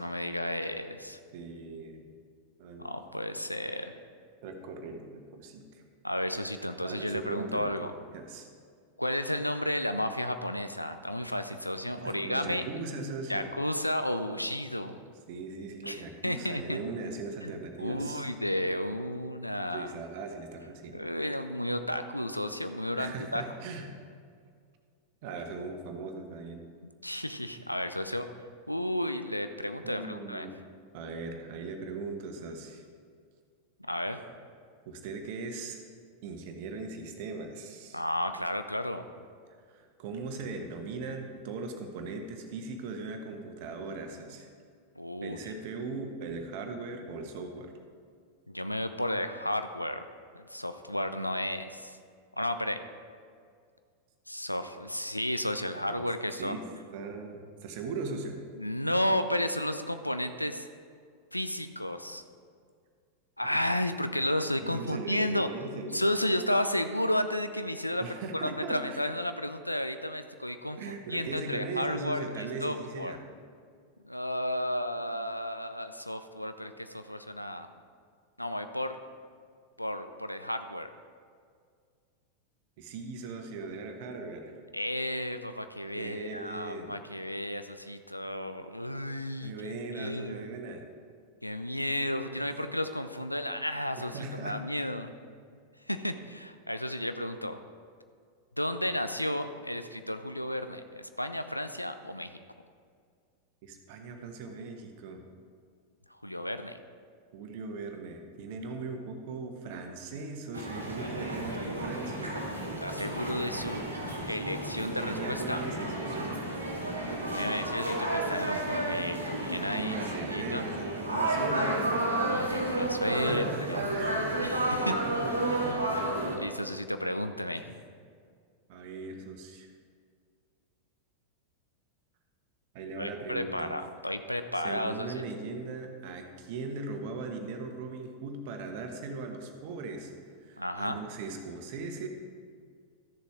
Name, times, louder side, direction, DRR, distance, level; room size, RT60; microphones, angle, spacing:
voice 1, 0.0-1.2 2.8-3.9 6.0-7.9 9.0-12.7 13.3-15.0 15.8-16.8 17.4-19.9 20.9-23.4 27.0-28.2 28.7-30.5 33.8-34.2 37.9-39.0 45.0-45.6 48.5-50.0 50.3-52.0 52.4-52.8 54.3-56.6 58.6-60.7 61.3-62.2 63.4-65.5 65.9-68.1 68.3-73.2 74.0-77.7 78.4-79.0 79.8-80.9 84.7-90.4 91.4-95.1 95.9-97.6 98.6-102.4 106.2-106.8 112.8-113.8 114.3-115.6 117.3-119.9 120.3-120.6 122.3-123.8 124.4-125.0 125.6-125.9 126.2-127.7 133.0-135.2 140.6-141.0, left 1 dB, 90° left, 9 dB, 0.5 m, -33 dB
voice 2, 1.3-2.0 2.6-2.9 4.4-5.8 6.8-7.7 8.1-8.5 12.0-13.5 15.3-18.3 19.7-21.0 23.0-23.9 25.2-26.6 29.8-30.6 30.9-32.8 34.1-34.3 34.8-35.8 36.2-38.0 39.7-44.5 45.2-47.7 55.7-56.0 56.4-56.6 56.9-58.4 63.4-63.5 64.6-66.0 68.0-69.0 70.8-73.2 82.8-84.5 85.9-87.0 89.4-90.8 92.3-92.4 94.0-94.8 103.6-105.2 107.3-112.4 114.3-114.4 114.7-116.3 119.7-122.0 123.1-124.3 124.8-125.4 127.5-127.8 128.7-129.7 132.7-133.7 134.5-140.1 140.4-142.1, right 3 dB, 50° right, 5 dB, 1.2 m, -39 dB
sound 1, 110.5-126.4, right 1 dB, 80° right, 1.5 m, -32 dB
13.0 x 7.0 x 4.7 m, 2.1 s
figure-of-eight pair, 90°, 0 cm